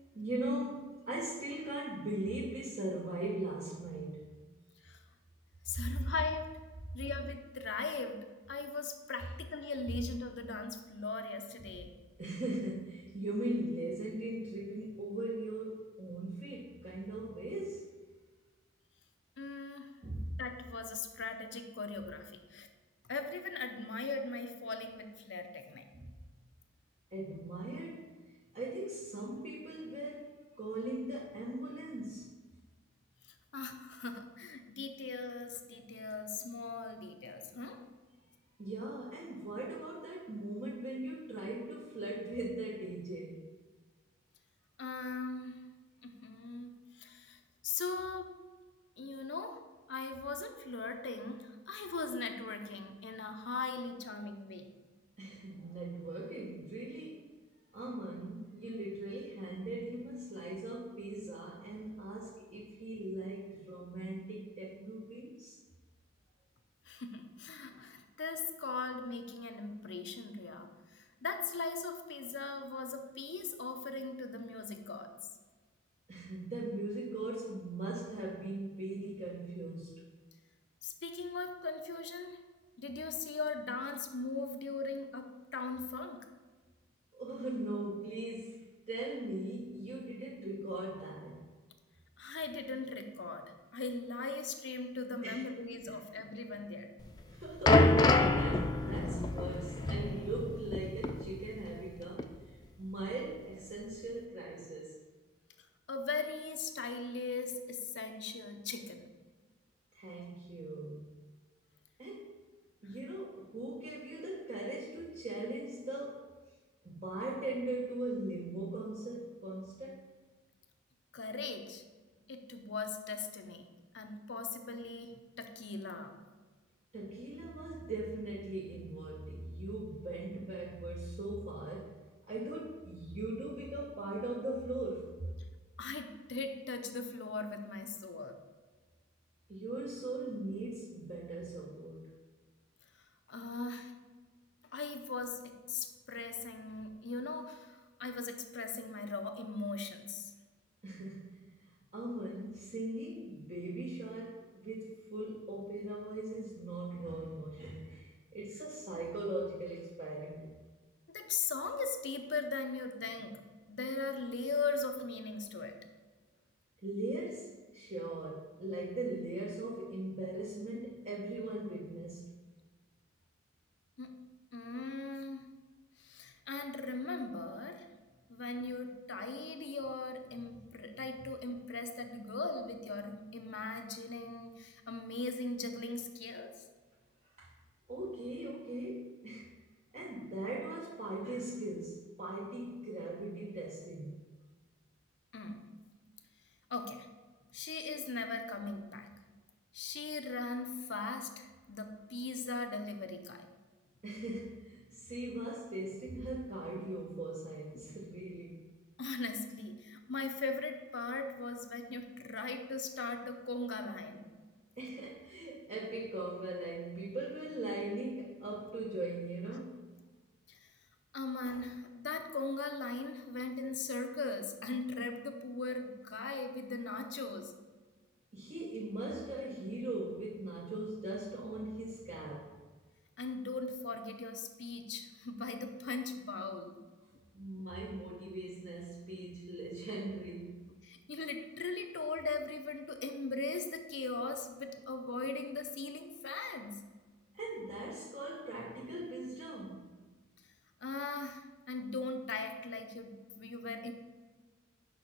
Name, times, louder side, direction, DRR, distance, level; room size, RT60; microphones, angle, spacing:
voice 1, 0.1-4.3 12.2-17.9 20.0-20.3 25.9-26.1 27.1-28.1 28.5-32.3 38.6-43.5 55.2-57.3 57.7-65.6 76.1-79.9 87.1-91.5 95.2-95.4 95.9-96.0 97.2-102.3 102.8-104.9 109.9-111.1 112.0-112.3 112.8-116.3 116.8-120.0 126.9-132.0 132.3-135.2 139.5-142.1 150.8-151.4 151.9-160.6 166.8-172.4 187.4-187.5 187.9-189.6 189.9-194.2 204.0-208.6 214.8-219.8 228.3-232.5 237.3-240.6 247.3-249.9, right 2 dB, 35° right, -5 dB, 0.8 m, -40 dB
voice 2, 5.7-6.5 6.9-11.9 19.4-19.9 20.4-22.7 23.0-25.9 33.5-37.9 44.8-45.6 46.0-48.4 49.0-49.6 49.9-54.7 66.9-75.1 80.8-82.4 82.8-86.2 92.2-96.9 105.9-109.1 112.8-112.9 121.1-121.8 122.3-123.7 123.9-126.2 135.8-138.4 143.3-143.9 144.7-150.3 161.1-163.4 163.7-165.8 174.0-174.2 174.5-175.5 176.0-177.9 178.3-186.5 195.3-195.6 196.7-197.1 197.5-199.1 199.7-203.5 207.7-207.9 209.0-214.4 220.5-220.7 221.1-227.5 233.2-236.8 240.8-246.8 250.8-253.9, left 4 dB, 65° left, 6 dB, 0.6 m, -39 dB
sound 1, 97.1-101.9 102.2-102.4 103.1-103.2, left 2 dB, 20° left, 0.3 m, -28 dB
5.5 x 4.1 x 5.9 m, 1.3 s
head